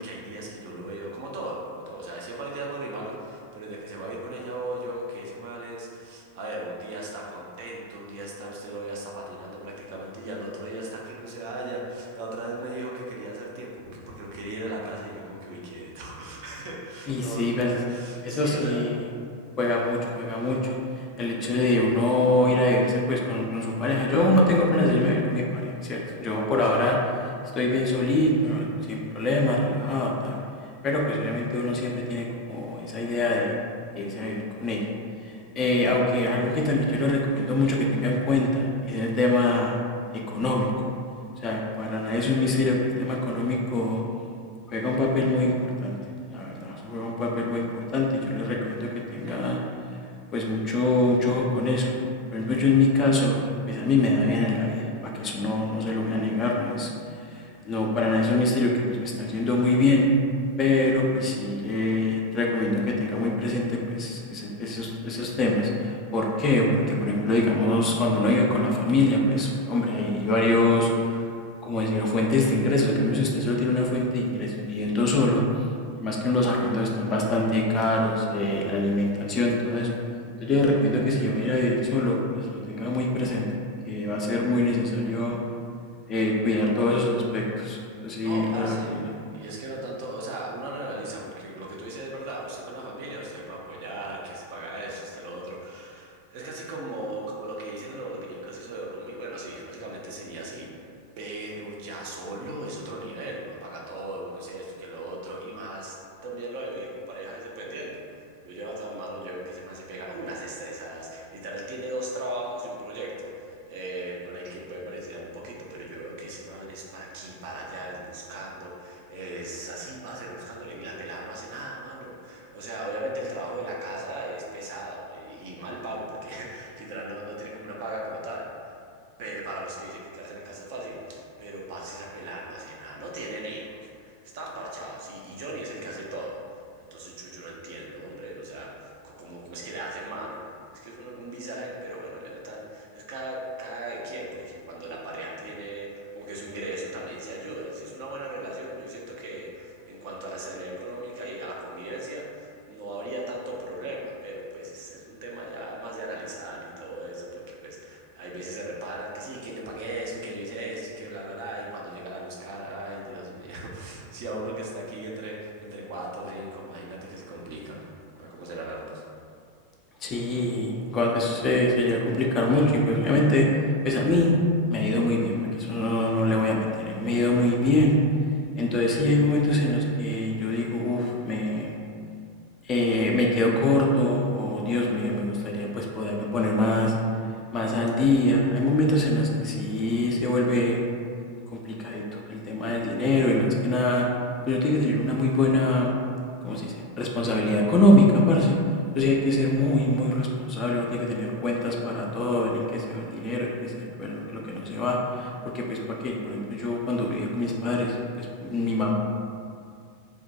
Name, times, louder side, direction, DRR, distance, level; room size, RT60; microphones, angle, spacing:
voice 1, 0.0-18.8 26.6-26.8 49.2-49.4 88.2-89.0 89.3-100.9 101.2-106.0 106.2-128.8 129.2-140.4 140.7-169.0, right 1 dB, 50° right, -2 dB, 0.4 m, -37 dB
voice 2, 17.1-17.8 18.2-19.0 19.6-20.8 21.2-27.0 27.5-30.4 30.8-33.6 34.0-34.9 35.2-39.8 40.1-40.7 41.4-44.0 44.7-46.0 46.3-49.6 50.3-51.9 52.3-54.9 55.1-56.9 57.3-60.1 60.6-71.3 71.6-75.7 76.0-79.9 80.4-83.5 83.8-85.4 86.1-89.0 170.0-173.5 173.8-174.4 174.7-178.0 178.6-181.7 182.6-186.9 187.5-190.8 191.5-194.1 194.5-195.9 196.4-198.6 198.9-208.9, left 2 dB, 30° left, -1 dB, 0.3 m, -24 dB
2.2 x 2.1 x 2.7 m, 2.3 s
figure-of-eight pair, 90°, 0 cm